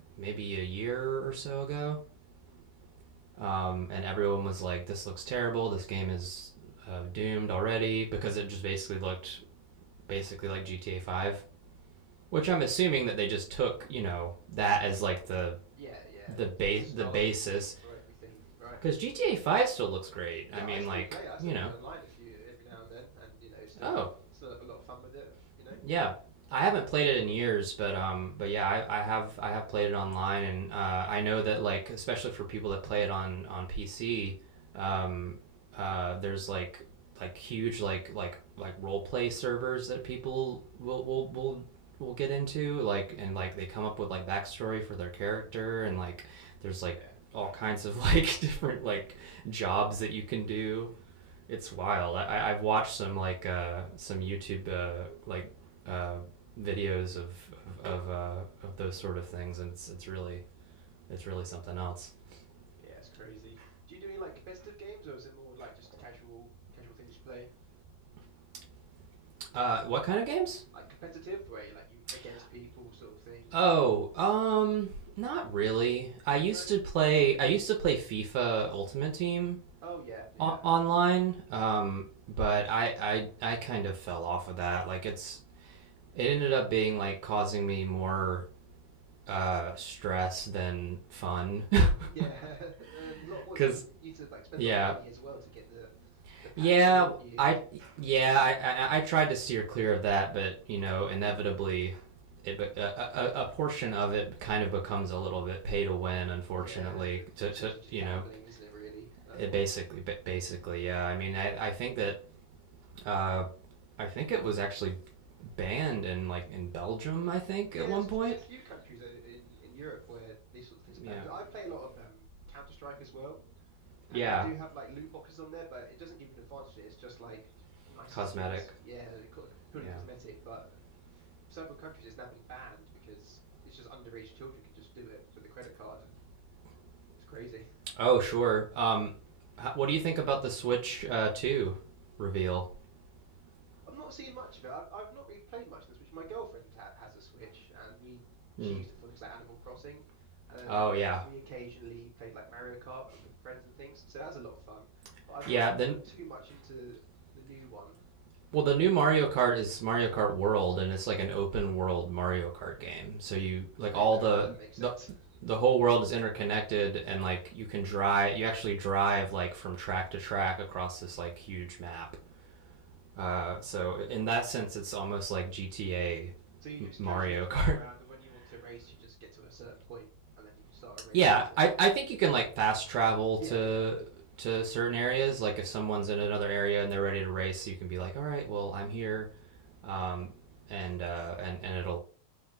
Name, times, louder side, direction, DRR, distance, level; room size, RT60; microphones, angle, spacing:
voice 1, 0.2-2.0 3.4-6.5 6.9-9.4 10.1-11.4 12.3-15.5 16.4-17.7 18.8-21.0 21.4-21.7 23.8-24.1 25.8-26.1 26.5-34.3 34.8-35.3 35.7-36.7 37.2-38.3 38.6-41.6 42.0-46.9 47.3-50.9 51.5-55.4 55.9-56.2 56.6-57.3 57.8-58.4 58.8-60.4 61.3-62.1 69.5-70.6 72.1-72.2 73.5-74.9 75.2-79.6 80.4-82.0 82.4-85.4 86.2-88.4 89.3-91.9 93.6-93.8 94.6-94.9 96.6-97.6 98.0-101.9 102.4-108.2 109.3-112.1 113.1-113.5 114.0-114.9 115.6-118.3 121.0-121.2 124.1-124.5 128.1-128.6 129.8-130.0 138.0-139.1 139.6-141.7 142.2-142.6 148.6-148.8 150.7-151.2 155.4-156.0 158.5-164.9 165.4-172.1 173.2-176.3 177.0-177.8 181.1-184.0 184.4-189.2 189.8-190.3 190.7-192.0, right 6 dB, 90° right, 1 dB, 2.1 m, -31 dB
voice 2, 15.8-18.8 20.5-24.0 24.4-25.8 46.9-47.2 62.8-63.6 63.9-67.5 70.7-73.5 76.5-76.7 79.8-80.6 92.1-96.3 96.5-97.5 106.5-109.7 117.5-123.4 124.1-127.4 127.9-130.8 131.1-133.4 133.7-136.3 137.3-137.8 143.7-148.2 148.6-157.0 157.3-158.0 163.9-165.1 176.6-180.1 180.4-181.2 183.4-183.9, right 4 dB, 70° right, -2 dB, 2.0 m, -47 dB
5.1 x 2.2 x 3.7 m, 0.38 s
omnidirectional pair, 3.4 m